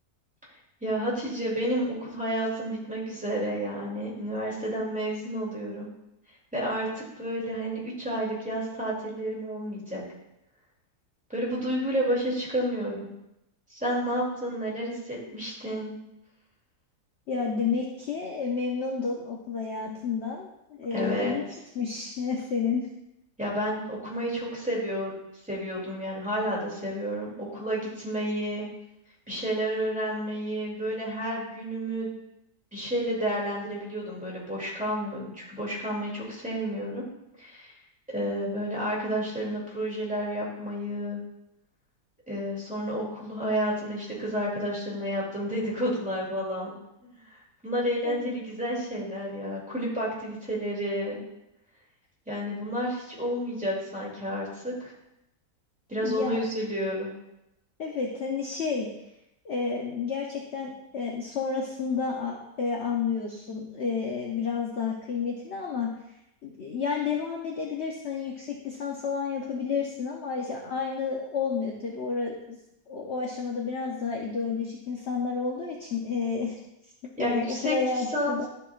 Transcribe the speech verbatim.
Ya Hatice, benim okul hayatım bitmek üzere yani. Üniversiteden mezun oluyorum. Ve artık böyle hani üç aylık yaz tatillerim olmayacak. Böyle bu duyguyla başa çıkamıyorum. Sen ne yaptın? Neler hissetmiştin? Ya demek ki memnundun okul hayatından. Ee, iyi Evet. gitmiş ya senin. Ya ben okumayı çok seviyor, seviyordum yani hala da seviyorum. Okula gitmeyi, bir şeyler öğrenmeyi, böyle her günümü bir şeyle değerlendirebiliyordum. Böyle boş kalmıyordum. Çünkü boş kalmayı çok sevmiyorum. Ee, böyle arkadaşlarımla projeler yapmayı, e, sonra okul hayatında işte kız arkadaşlarımla yaptığım dedikodular falan. Bunlar eğlenceli, güzel şeyler ya. Kulüp aktiviteleri, yani bunlar hiç olmayacak sanki artık. Biraz ona Ya üzülüyorum. evet hani şey e, gerçekten e, sonrasında a- e, anlıyorsun e, biraz daha kıymetini ama yani devam edebilirsin hani yüksek lisans falan yapabilirsin ama işte aynı olmuyor tabii orası, o, o aşamada biraz daha ideolojik insanlar olduğu için e, Ya o okul yüksek lisans hayatında da.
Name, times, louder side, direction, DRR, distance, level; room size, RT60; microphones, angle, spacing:
voice 1, 0.8-5.9 6.5-10.0 11.3-13.1 13.7-15.9 20.9-21.3 23.4-25.1 25.5-28.7 29.3-32.1 32.7-37.0 37.4-37.7 38.1-41.2 42.3-46.7 47.0-47.4 47.6-51.2 52.3-54.9 55.9-57.1 77.2-77.7 78.1-78.4, equal, 5° right, -7 dB, 2.6 m, -30 dB
voice 2, 17.3-21.4 21.7-22.9 48.0-48.3 56.0-56.4 57.8-58.9 59.4-65.9 66.4-72.6 72.9-76.6 77.2-78.5, left 5 dB, 50° left, 0 dB, 1.0 m, -30 dB
12.0 x 6.1 x 2.4 m, 0.86 s
omnidirectional pair, 1.6 m